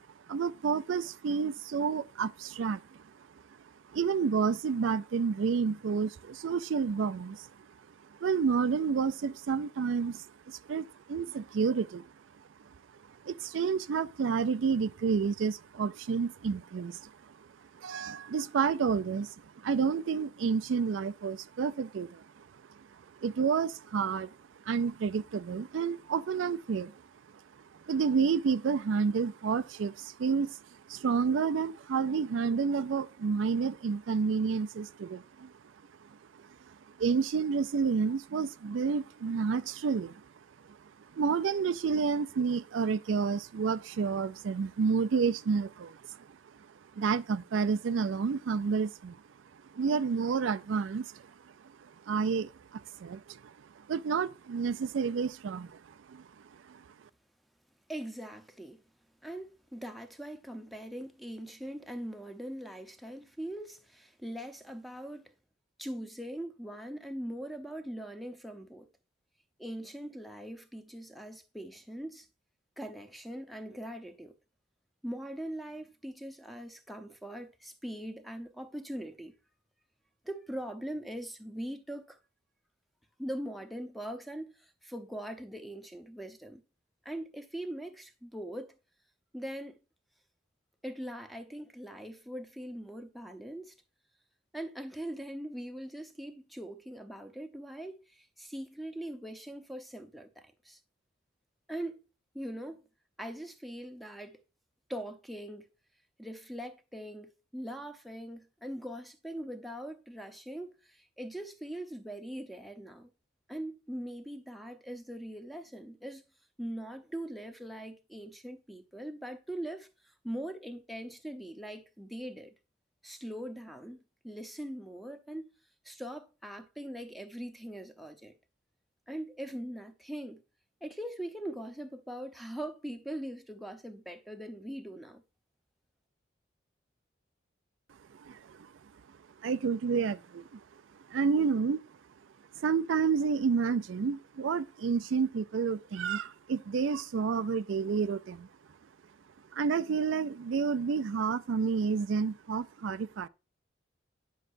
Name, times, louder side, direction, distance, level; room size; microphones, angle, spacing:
voice 1, 0.3-3.0 3.9-7.5 8.2-12.1 13.2-17.5 17.7-22.5 22.8-22.9 23.1-24.3 24.7-27.0 27.8-30.6 30.9-35.5 36.0-36.1 36.4-40.3 40.7-40.8 41.1-46.3 47.0-49.2 49.7-51.2 52.1-53.5 53.9-55.8 56.1-56.2 56.7-56.8 138.2-138.7 139.4-140.6 141.1-141.8 142.6-148.5 149.5-153.3, right 5 dB, 75° right, 0.4 m, -30 dB
voice 2, 57.9-58.8 59.2-65.3 65.8-68.9 69.6-72.3 72.8-74.3 75.0-79.4 80.2-82.2 83.2-86.6 87.0-88.7 89.3-89.8 90.8-93.7 94.5-100.8 101.7-102.0 102.3-102.8 103.2-104.4 104.9-105.7 106.2-113.1 113.5-116.2 116.6-122.5 123.0-125.5 125.8-128.3 129.1-130.4 130.8-135.2, right 1 dB, ahead, 0.7 m, -41 dB
9.7 x 5.5 x 2.5 m
head